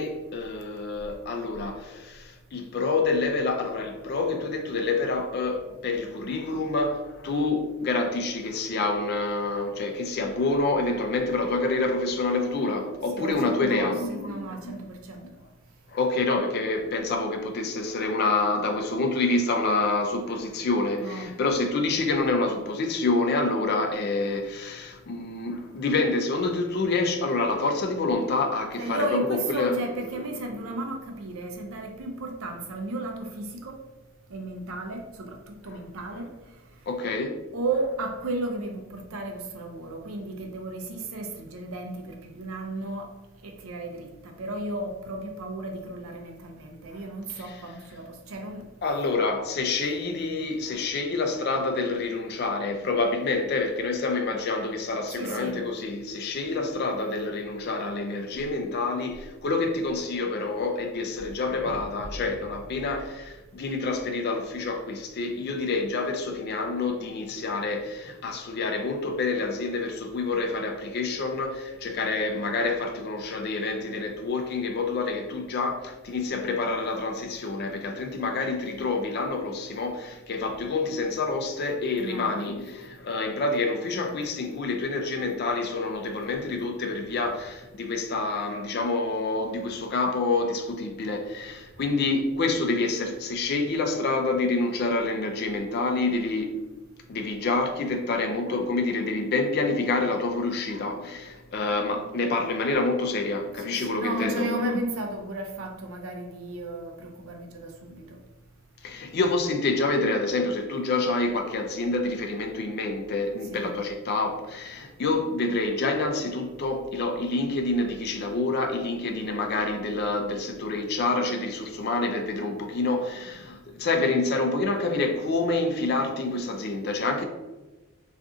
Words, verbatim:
Eh, allora, il pro del level up, allora il pro che tu hai detto del level up per il curriculum, tu garantisci che sia, un, cioè, che sia buono eventualmente per la tua carriera professionale futura? Oppure sì, una tua idea? Secondo me al cento per cento. Ok, no, perché pensavo che potesse essere una, da questo punto di vista una supposizione, mm. però se tu dici che non è una supposizione, allora è, mh, dipende, secondo te tu riesci, allora la forza di volontà ha a che eh fare proprio con quelle... Cioè, perché a me serve una mano a capire se dare più importanza al mio lato fisico e mentale, soprattutto mentale, ok, o a quello che mi può portare questo lavoro, quindi che devo resistere, stringere i denti per più di un anno e tirare dritta, però io ho proprio paura di crollare mentalmente, io non so quanto ce la posso, cioè non... Allora, se scegli, di, se scegli la strada del rinunciare, probabilmente, perché noi stiamo immaginando che sarà sicuramente sì, sì. così, se scegli la strada del rinunciare alle energie mentali, quello che ti consiglio però è di essere già preparata, cioè non appena vieni trasferita all'ufficio acquisti, io direi già verso fine anno di iniziare a studiare molto bene le aziende verso cui vorrei fare application, cercare magari a farti conoscere degli eventi di networking in modo tale che tu già ti inizi a preparare la transizione, perché altrimenti magari ti ritrovi l'anno prossimo che hai fatto i conti senza roste e rimani Uh, in pratica in ufficio acquisti in cui le tue energie mentali sono notevolmente ridotte per via di questa, diciamo, di questo capo discutibile. Quindi questo devi essere, se scegli la strada di rinunciare alle energie mentali, devi, devi già architettare molto, come dire, devi ben pianificare la tua fuoriuscita, uh, ma ne parlo in maniera molto seria, capisci quello no, che intendo? Non ci avevo mai pensato pure al fatto magari di uh, preoccuparmi già da subito. Io fossi in te già vedrei, ad esempio, se tu già hai qualche azienda di riferimento in mente sì. per la tua città, io vedrei già innanzitutto i, i LinkedIn di chi ci lavora, i LinkedIn magari del, del settore H R, cioè di risorse umane, per vedere un pochino, sai, per iniziare un pochino a capire come infilarti in questa azienda, cioè anche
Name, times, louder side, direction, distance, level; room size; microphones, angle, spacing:
voice 1, 0.0-14.8 15.9-29.9 30.1-30.2 35.7-35.8 36.9-37.4 46.9-47.0 47.3-47.6 48.8-96.6 97.1-104.8 108.8-127.2, left 3 dB, 50° left, 0.4 m, -27 dB
voice 2, 13.1-15.2 20.9-21.3 28.8-33.8 34.3-36.3 37.5-43.1 43.4-48.7 55.1-55.6 82.0-82.3 103.6-108.2 113.4-113.7, right 2 dB, 75° right, 0.5 m, -34 dB
3.7 x 2.5 x 2.4 m
head